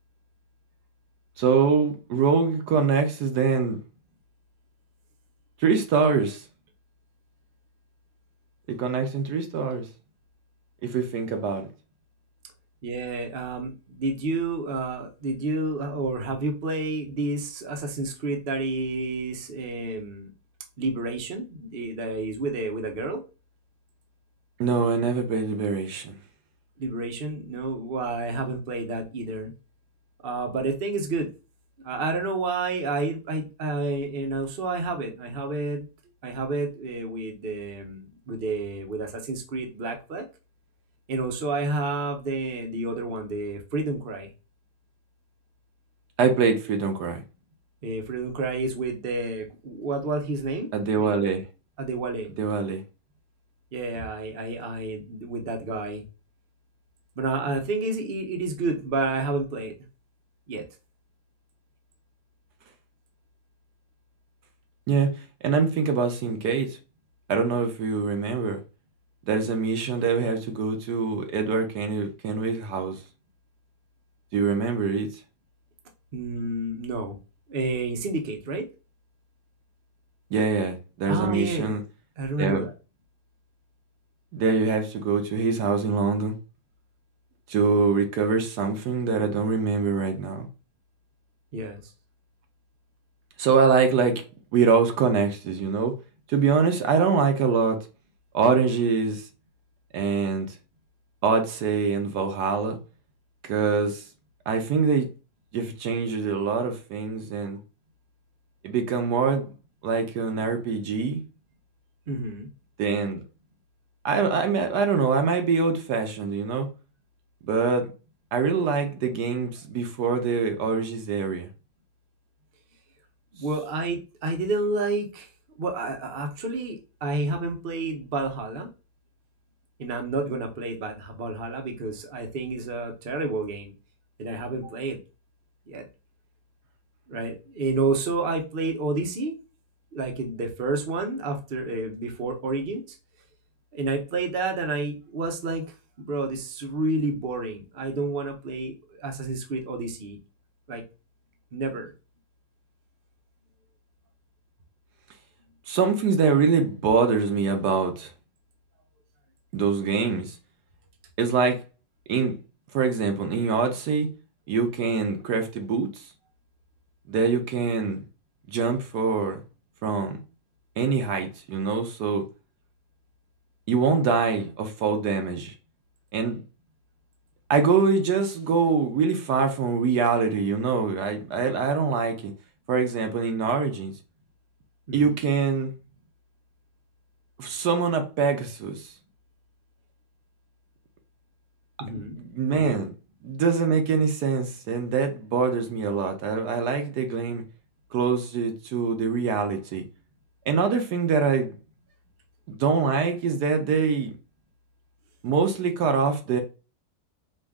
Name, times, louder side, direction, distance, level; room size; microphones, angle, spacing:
voice 1, 1.4-3.8 5.6-6.4 8.7-9.9 10.8-11.7 24.6-26.1 46.2-47.2 50.7-51.4 52.4-52.8 64.9-65.1 65.4-66.8 67.3-68.6 69.3-73.0 74.3-75.1 80.3-81.8 82.4-82.7 84.3-86.4 87.5-90.5 93.4-94.2 94.5-96.0 96.3-97.8 98.3-99.3 99.9-100.5 101.2-102.8 103.4-104.0 104.5-105.1 105.5-107.6 108.6-109.5 109.8-111.2 112.8-113.2 114.0-116.7 117.4-117.9 118.3-121.5 155.7-158.1 159.5-160.4 161.2-161.6 162.1-162.4 162.7-164.1 164.5-166.1 167.1-168.0 168.5-169.4 169.8-170.2 170.8-172.3 173.7-175.5 176.1-176.4 177.5-182.3 182.7-183.9 184.9-185.7 187.4-188.9 192.2-192.9 193.2-197.4 197.9-199.8 200.5-201.6 202.5-204.1 205.2-206.4, right 5 dB, 70° right, 1.3 m, -24 dB
voice 2, 12.8-20.3 20.8-23.2 26.8-29.5 30.2-31.3 31.8-35.9 36.2-40.3 41.1-44.3 47.8-50.7 50.9-51.2 51.8-52.4 53.7-56.0 57.2-59.7 60.5-60.6 76.1-77.2 77.5-78.7 81.1-81.8 82.2-82.7 91.5-91.8 112.1-112.5 123.3-125.3 125.6-128.7 129.8-133.7 134.2-135.0 135.7-135.9 137.1-139.4 139.9-143.0 143.7-150.2 150.7-150.8 151.5-151.9 184.9-185.2 191.8-192.2 192.5-192.8, right 3 dB, 45° right, 0.8 m, -30 dB
5.2 x 2.4 x 3.5 m
omnidirectional pair, 1.9 m